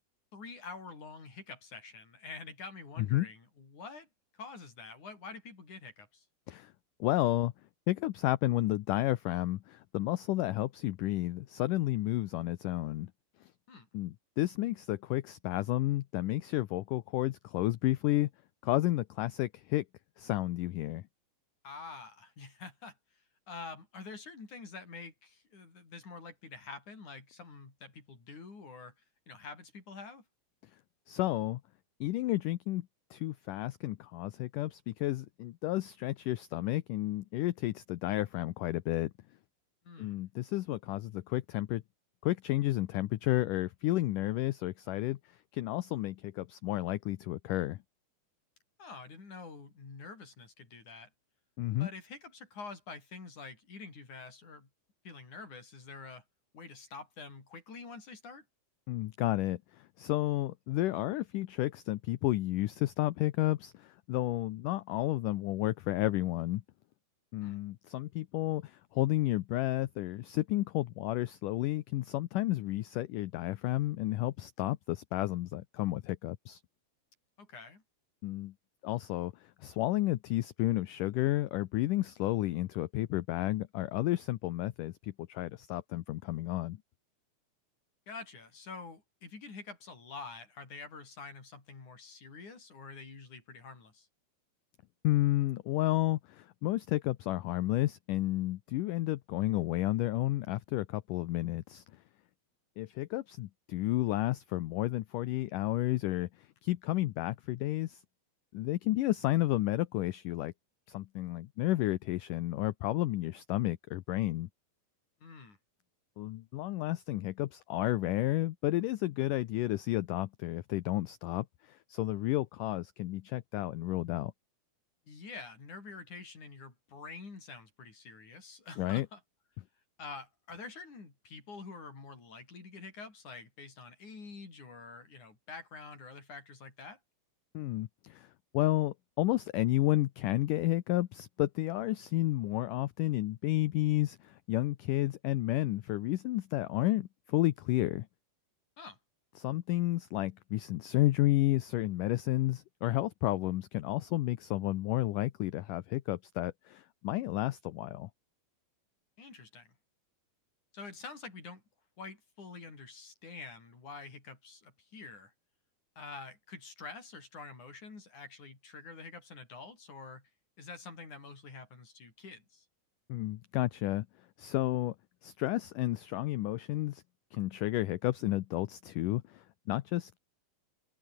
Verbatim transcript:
three hour long hiccup session, and it got me hmm wondering what causes that? What why do people get hiccups? Well, hiccups happen when the diaphragm, the muscle that helps you breathe, suddenly moves on its own. Hmm. Mm, This makes the quick spasm that makes your vocal cords close briefly, causing the classic hic sound you hear. Ah, yeah. Um, are there certain things that make uh, th- this more likely to happen, like something that people do or you know habits people have? So, eating or drinking too fast can cause hiccups because it does stretch your stomach and irritates the diaphragm quite a bit. Hmm. Mm, this is what causes the quick temper quick changes in temperature or feeling nervous or excited can also make hiccups more likely to occur. Oh, I didn't know nervousness could do that. hmm But if hiccups are caused by things like eating too fast or feeling nervous, is there a way to stop them quickly once they start? Mm, got it. So there are a few tricks that people use to stop hiccups, though not all of them will work for everyone. Hmm. Mm, some people holding your breath or sipping cold water slowly can sometimes reset your diaphragm and help stop the spasms that come with hiccups. Okay. Mm, Also, swallowing a teaspoon of sugar or breathing slowly into a paper bag are other simple methods people try to stop them from coming on. Gotcha. So, if you get hiccups a lot, are they ever a sign of something more serious or are they usually pretty harmless? Hmm, well, most hiccups are harmless and do end up going away on their own after a couple of minutes. If hiccups do last for more than forty-eight hours or keep coming back for days, they can be a sign of a medical issue like something like nerve irritation or a problem in your stomach or brain. Hmm. Long lasting hiccups are rare, but it is a good idea to see a doctor if they don't stop, so the real cause can be checked out and ruled out, Yeah, nerve irritation in your brain sounds pretty serious. right? uh, are there certain people who are more likely to get hiccups, like based on age or, you know, background or other factors like that? Hmm. Well, almost anyone can get hiccups, but they are seen more often in babies, young kids, and men for reasons that aren't fully clear. Huh. Some things like recent surgery, certain medicines, or health problems can also make someone more likely to have hiccups that might last a while. Interesting. So it sounds like we don't quite fully understand why hiccups appear. Uh, could stress or strong emotions actually trigger the hiccups in adults, or is that something that mostly happens to kids? Mm, gotcha. So, stress and strong emotions can trigger hiccups in adults too, not just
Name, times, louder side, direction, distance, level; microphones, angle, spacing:
voice 1, 0.3-4.1 4.3-6.3 13.7-13.9 21.6-23.0 23.5-28.9 29.3-30.2 39.9-40.2 48.8-51.1 51.8-54.7 55.1-56.2 56.5-58.5 67.4-67.6 77.4-77.8 88.1-94.1 115.2-115.6 125.1-129.2 130.0-137.0 148.8-149.0 159.2-159.8 160.7-161.6 162.0-165.3 166.0-170.3 170.6-172.7, left 4 dB, 50° left, 6.9 m, -47 dB
voice 2, 7.0-7.5 7.9-13.1 13.4-13.5 13.9-18.3 18.6-19.8 20.2-21.0 31.1-31.6 32.0-32.9 33.1-39.1 40.0-41.8 42.2-45.2 45.5-47.8 51.6-51.9 58.9-66.6 67.3-76.6 78.2-78.5 78.8-79.3 79.6-86.8 95.0-101.8 102.8-106.3 106.6-108.0 108.5-110.5 110.9-114.5 116.2-124.3 128.8-129.1 137.5-138.3 138.5-148.1 149.4-158.1 173.1-174.1 174.4-175.0 175.2-177.0 177.3-180.2, left 16 dB, 75° left, 2.1 m, -31 dB
omnidirectional pair, 4.4 m